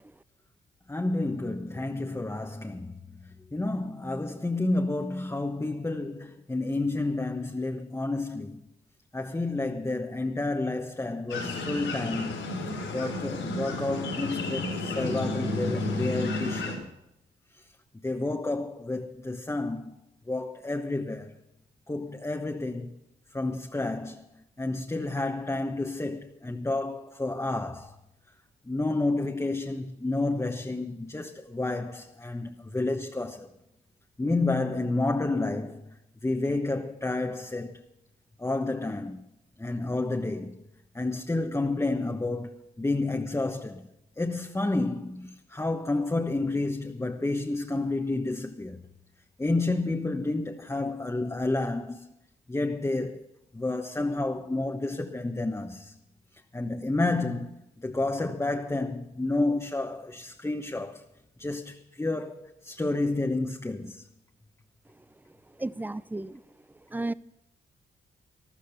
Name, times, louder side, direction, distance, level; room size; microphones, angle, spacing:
voice 1, 0.9-3.0 3.5-8.6 9.1-12.4 12.9-16.8 18.0-20.0 20.3-21.4 21.9-22.9 23.3-24.3 24.6-27.9 28.7-33.5 34.2-35.8 36.2-37.8 38.4-39.2 39.6-40.6 40.9-43.9 44.2-48.8 49.4-52.1 52.5-53.2 53.5-55.9 56.5-61.0 61.4-64.0, left 2 dB, 15° left, 1.1 m, -30 dB
sound 1, 11.3-16.8, left 2 dB, 85° left, 5.0 m, -32 dB
voice 2, 65.6-66.4 66.9-67.1, right 2 dB, 10° right, 0.6 m, -33 dB
13.5 x 13.0 x 5.7 m
cardioid pair, 65°, 20 cm